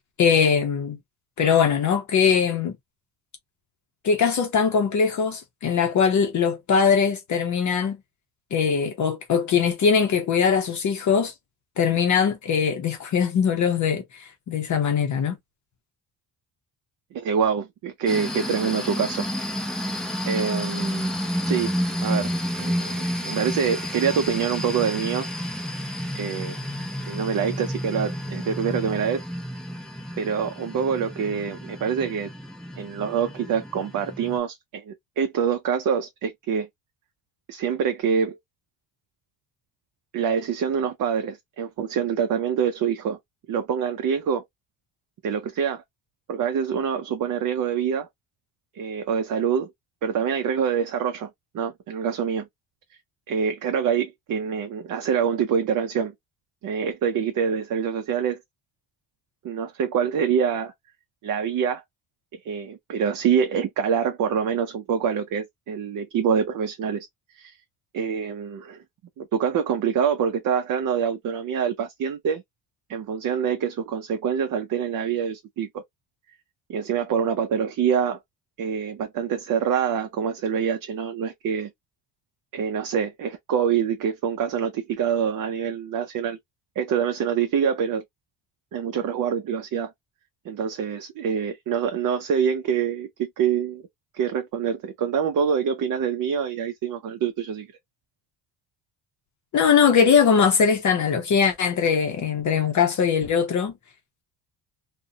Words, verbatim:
Eh, pero bueno, ¿no? ¿Qué, qué casos tan complejos en la cual los padres terminan, eh, o, o quienes tienen que cuidar a sus hijos, terminan eh, descuidándolos de, de esa manera, ¿no? Eh, wow, es que, qué tremendo tu caso. Em, sí, a ver, me parece, quería tu opinión un poco del mío. eh, no me la diste, así que la, este, primero que me la des. Pero un poco lo que me parece que en los dos quizás compartimos en estos dos casos es que siempre que la decisión de unos padres en función del tratamiento de su hijo lo ponga en riesgo de lo que sea, porque a veces uno supone riesgo de vida eh, o de salud, pero también hay riesgo de desarrollo, ¿no? En el caso mío. Eh, claro que hay que eh, hacer algún tipo de intervención. Eh, esto de que quite de servicios sociales, no sé cuál sería la vía, eh, pero sí escalar por lo menos un poco a lo que es el equipo de profesionales. Eh, Tu caso es complicado porque estabas hablando de autonomía del paciente en función de que sus consecuencias alteren la vida de sus hijos. Y encima es por una patología eh, bastante cerrada como es el V I H, ¿no? No es que, eh, no sé, es COVID, que fue un caso notificado a nivel nacional. Esto también se notifica, pero hay mucho resguardo y privacidad. Entonces, eh, no, no sé bien qué, qué, qué, qué responderte. Contame un poco de qué opinas del mío y ahí seguimos con el tuyo, tuyo si querés. No, no, quería como hacer esta analogía entre, entre un caso y el otro.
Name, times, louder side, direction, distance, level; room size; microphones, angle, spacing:
voice 1, 0.2-1.0 1.4-2.8 4.0-8.0 8.5-11.3 11.8-15.4 99.5-103.7, left 6 dB, 45° left, 0.6 m, -21 dB
voice 2, 17.1-19.3 20.3-21.1 21.5-21.7 22.0-25.3 26.1-26.5 27.1-29.2 30.2-32.3 32.8-36.7 37.5-38.4 40.1-43.2 43.5-44.4 45.2-45.8 46.3-48.1 48.7-49.7 50.0-51.3 51.5-52.5 53.3-56.1 56.6-58.4 59.4-60.7 61.2-61.8 62.5-67.1 67.3-67.6 67.9-68.8 69.2-72.4 72.9-75.7 76.7-78.2 78.6-81.7 82.5-86.4 86.8-88.0 88.7-89.9 90.5-93.8 94.1-97.7, right 7 dB, 50° right, 0.5 m, -25 dB
sound 1, 18.1-34.4, equal, ahead, 0.4 m, -30 dB
2.5 x 2.1 x 2.6 m
cardioid pair, 125°, 42 cm